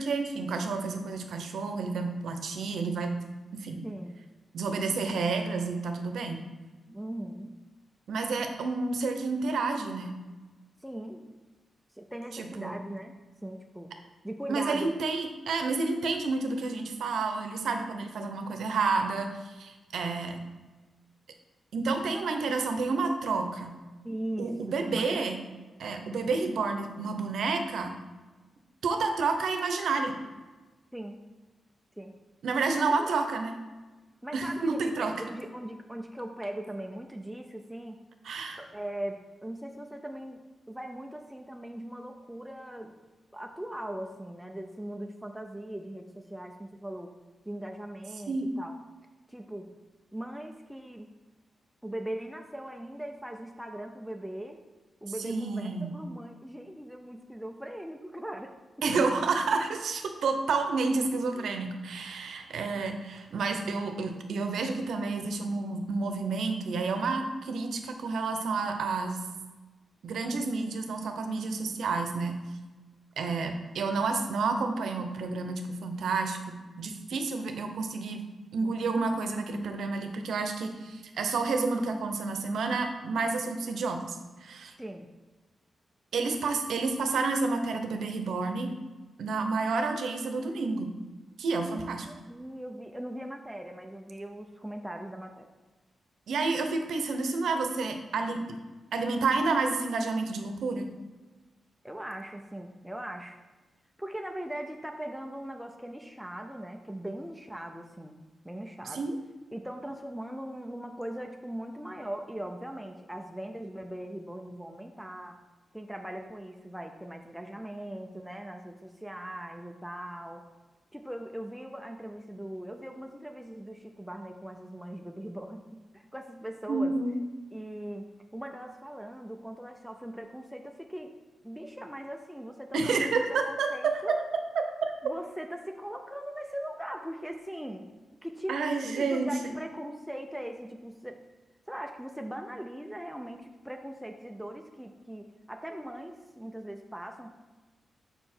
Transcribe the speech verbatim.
Enfim, o cachorro fez coisa de cachorro, ele vai latir, ele vai, enfim, Sim. desobedecer regras e tá tudo bem. Uhum. Mas é um ser que interage, né? Sim. Tem necessidade, Tipo, né? Sim, tipo, de mas ele cuidado. entende, é, mas ele entende muito do que a gente fala, ele sabe quando ele faz alguma coisa errada. é, Então tem uma interação, tem uma troca. O, o Isso, exatamente. bebê, é, o bebê reborn, uma boneca, toda troca é imaginária. Sim, sim. Na verdade, não há troca, né? Mas Não tem sabe troca. onde, onde, onde que eu pego também muito disso, assim? É, eu não sei se você também vai muito assim também de uma loucura atual, assim, né? Desse mundo de fantasia, de redes sociais, como você falou, de engajamento e tal. Sim. Tipo, mães que o bebê nem nasceu ainda e faz o Instagram com o bebê, o bebê conversa com a Sim. mãe. Gente, isso é muito esquizofrênico, cara. Eu acho totalmente esquizofrênico. É, mas eu, eu, eu vejo que também existe um, mo- um movimento, e aí é uma crítica com relação a- às grandes mídias, não só com as mídias sociais, né? É, eu não, ass- não acompanho o programa tipo Fantástico, difícil ver- eu conseguir engolir alguma coisa daquele programa ali, porque eu acho que é só o resumo do que aconteceu na semana, mais assuntos idiotas. Sim. Eles, pass- eles passaram essa matéria do bebê reborn na maior audiência do domingo, que é o Fantástico. Eu vi, eu vi, eu não vi a matéria, mas eu vi os comentários da matéria. E aí eu fico pensando, isso não é você ali- alimentar ainda mais esse engajamento de loucura? Eu acho, assim, eu acho. Porque, na verdade, tá pegando um negócio que é nichado, né? Que é bem nichado, assim, bem nichado. Sim, E estão transformando numa coisa, tipo, muito maior. E, obviamente, as vendas de bebê reborn vão aumentar. Quem trabalha com isso vai ter mais engajamento, né? Nas redes sociais e tal. Tipo, eu, eu vi a entrevista do... Eu vi algumas entrevistas do Chico Barney com essas mães de bebê reborn, com essas pessoas. E uma delas falando o quanto elas sofrem preconceito, eu fiquei, bicha, mas assim, você tá sofrendo preconceito, você tá se colocando nesse lugar, porque assim, que tipo ai, de lugar de gente. preconceito é esse? Tipo, você, sei lá, acho que você banaliza realmente preconceitos e dores que, que até mães muitas vezes passam.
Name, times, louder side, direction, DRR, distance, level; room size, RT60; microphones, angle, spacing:
voice 1, 0.0-3.2 3.5-3.8 4.5-6.4 8.1-10.1 12.3-12.8 14.5-20.4 21.7-23.8 24.4-25.4 25.8-27.9 28.8-30.1 32.4-33.5 34.3-35.1 38.2-38.6 48.3-48.5 55.2-55.9 58.8-69.2 70.0-72.4 73.2-78.2 78.5-84.7 86.1-88.7 89.2-90.9 91.4-92.1 96.3-98.4 98.9-100.9 108.9-109.2 126.7-127.2 132.7-135.1 138.5-139.3, right 4 dB, 85° right, 6 dB, 0.7 m, -30 dB
voice 2, 6.9-7.6 10.8-11.2 12.0-13.9 14.2-14.9 24.0-25.2 30.9-31.2 32.0-32.2 32.7-33.1 34.2-38.0 38.6-42.9 43.3-47.1 47.5-48.8 49.3-49.7 50.1-51.1 51.8-54.6 55.0-58.5 61.3-61.5 84.8-85.1 91.7-95.5 101.8-103.4 104.0-108.2 108.4-109.0 109.5-115.4 115.7-120.4 120.9-126.9 127.5-131.1 131.4-134.2 135.0-137.9 138.2-141.2 141.7-147.4, right 1 dB, 5° right, 3 dB, 0.4 m, -40 dB
5.4 x 4.7 x 4.3 m, 1.2 s
wide cardioid pair, 115°, 0 cm